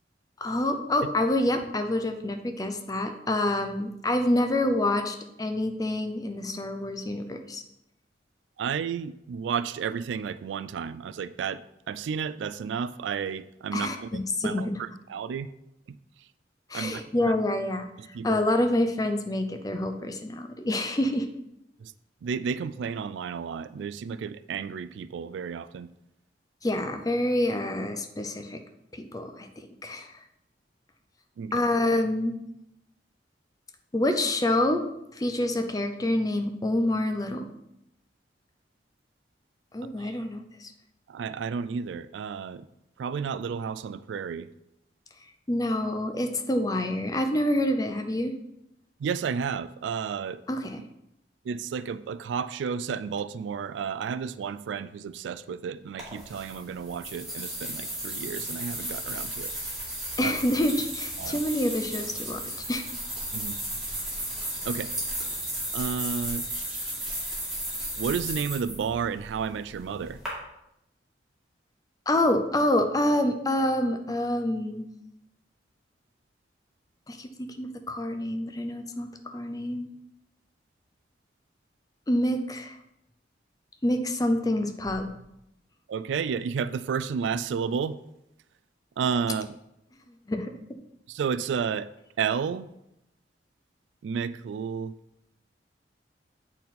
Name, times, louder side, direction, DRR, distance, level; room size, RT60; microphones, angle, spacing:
voice 1, 0.4-7.6 13.7-14.8 16.7-17.9 18.2-21.3 26.6-28.6 28.9-30.1 31.5-32.4 33.9-34.8 35.1-37.5 39.7-40.7 45.5-48.3 50.5-50.8 60.2-62.4 62.7-62.8 72.1-74.9 77.1-79.9 82.1-82.8 83.8-85.1 90.3-90.5, left 1 dB, 20° left, 7 dB, 0.6 m, -27 dB
voice 2, 8.6-14.1 14.4-15.5 16.7-17.3 18.0-18.4 21.8-21.9 22.2-25.9 31.4-31.5 40.0-40.3 41.1-42.7 43.0-44.5 49.0-50.4 50.8-50.9 51.4-59.5 60.2-60.3 61.2-61.4 63.3-63.6 64.7-64.9 65.7-66.8 67.0-67.3 68.0-70.2 85.9-88.0 89.0-89.6 91.1-91.9 92.2-92.7 94.0-95.0, right 6 dB, 90° right, 15 dB, 0.3 m, -32 dB
sound 1, 56.0-70.3, right 1 dB, ahead, 2.0 m, -34 dB
8.4 x 4.2 x 4.1 m, 0.85 s
head